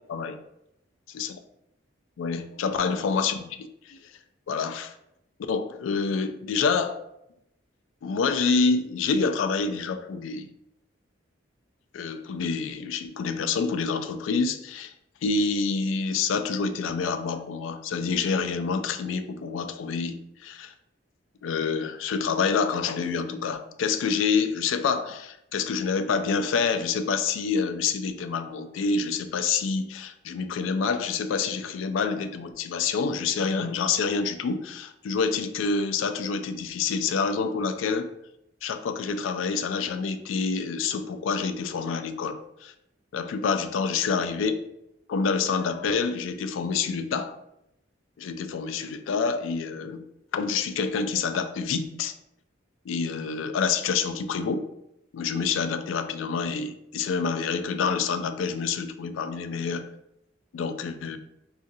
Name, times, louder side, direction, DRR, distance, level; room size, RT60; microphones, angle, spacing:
voice 1, 2.2-4.1 4.5-4.9 5.5-7.0 8.0-10.5 11.9-14.9 15.2-20.7 21.4-38.1 38.6-42.7 43.1-44.6 45.1-47.4 48.2-50.0 50.3-52.1 52.9-54.7 55.1-59.9 60.5-61.2, left 5 dB, 90° left, 9 dB, 0.3 m, -27 dB
2.6 x 2.4 x 3.9 m, 0.81 s
head